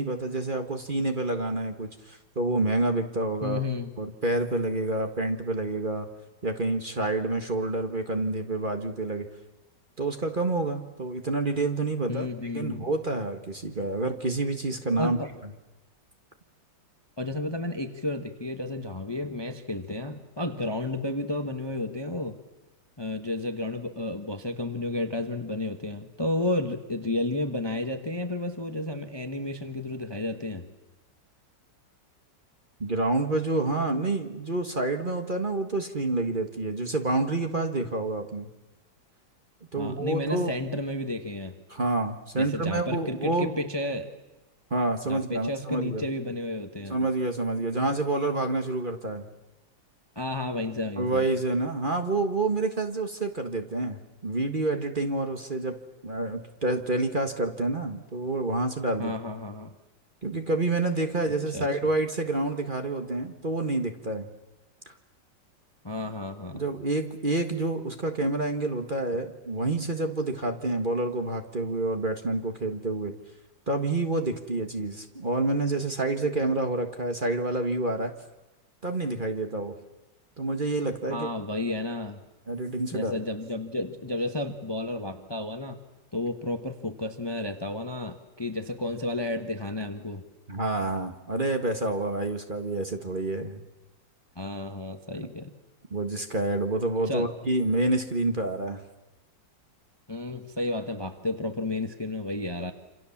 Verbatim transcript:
पता, जैसे आपको सीने पे लगाना है कुछ तो वो महंगा बिकता होगा, हम्म हम्म। और पैर पे लगेगा, पैंट पे लगेगा, या कहीं साइड में शोल्डर पे, कंधे पे, बाजू पे लगे तो उसका कम होगा। तो इतना डिटेल तो नहीं पता, हम्म लेकिन हम्म। होता है किसी का अगर किसी भी चीज़ का और नाम पता है। और जैसे पता है, मैंने एक चीज़ और देखी है, जैसे जहाँ भी ये मैच खेलते हैं और ग्राउंड पे भी तो बने हुए होते हैं वो, अ, जैसे ग्राउंड में अ, बहुत सारी कंपनियों के एडवर्टाइजमेंट बने होते हैं, तो वो रियली में बनाए जाते हैं या फिर बस वो जैसे हमें एनिमेशन के थ्रू दिखाए जाते हैं? ग्राउंड पे जो, हाँ नहीं, जो साइड में होता है ना वो तो स्क्रीन लगी रहती है, जैसे बाउंड्री के पास देखा होगा आपने, तो हाँ नहीं, वो मैंने तो, सेंटर में भी देखे हैं। हाँ जैसे सेंटर में जहाँ पर वो क्रिकेट वो की पिच है, हाँ जहाँ समझ गया, पिच है उसके समझ गया, नीचे भी बने हुए होते हैं। समझ गया, समझ गया, जहाँ से बॉलर भागना शुरू करता है, हाँ हाँ, वहीं से वहीं से। वही से ना। हाँ वो वो मेरे ख्याल से उससे कर देते हैं वीडियो एडिटिंग, और उससे जब टे, टेलीकास्ट करते हैं ना तो वो वहां से डाल हाँ देते हाँ हाँ हाँ। हैं। क्योंकि कभी मैंने देखा है जैसे अच्छा साइड अच्छा। वाइड से ग्राउंड दिखा रहे होते हैं तो वो नहीं दिखता है। हाँ हाँ हाँ। जब एक एक जो उसका कैमरा एंगल होता है वहीं से जब वो दिखाते हैं बॉलर को भागते हुए और बैट्समैन को खेलते हुए, तभी वो दिखती है चीज़। और मैंने जैसे साइड से कैमरा हो रखा है, साइड वाला व्यू आ रहा है, तब नहीं दिखाई देता वो। तो मुझे ये लगता है कि हाँ वही है ना। एडिटिंग से जैसे डाल। जब जब जब जब जैसा बॉलर भागता हुआ ना, तो वो प्रॉपर फोकस में रहता हुआ ना, कि जैसे कौन से वाला ऐड दिखाना है हमको। हाँ हाँ, अरे पैसा होगा भाई उसका भी, ऐसे थोड़ी है। हाँ हाँ, सही कह रहे। वो जिसका ऐड, वो तो वो तो चल। उनकी मेन स्क्रीन पे आ रहा है। हम्म, सही बात है, भागते हुए प्रॉपर मेन स्क्रीन में वही आ रहा है।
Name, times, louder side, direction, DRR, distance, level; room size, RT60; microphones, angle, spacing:
voice 1, 0.0-3.6 4.0-6.1 6.4-9.3 10.0-12.3 12.5-15.2 32.8-38.5 39.7-40.5 41.7-43.5 44.7-46.0 46.9-49.2 51.0-55.8 56.0-59.1 60.2-64.3 64.8-64.9 66.5-73.1 73.7-78.1 78.8-79.7 80.4-81.3 82.5-83.3 90.5-93.6 95.9-98.8, right 2 dB, 30° right, 5 dB, 1.6 m, -28 dB
voice 2, 3.4-3.9 12.1-12.9 15.0-15.3 17.2-22.4 23.0-30.7 39.8-41.6 42.4-44.1 45.0-47.0 50.1-51.2 59.0-59.7 61.5-61.7 65.8-66.6 81.1-82.2 82.9-85.8 86.1-90.2 94.3-95.5 97.0-97.3 100.1-102.7, left 2 dB, 15° left, 6 dB, 1.2 m, -32 dB
27.5 x 27.5 x 7.3 m, 1.0 s
omnidirectional pair, 2.0 m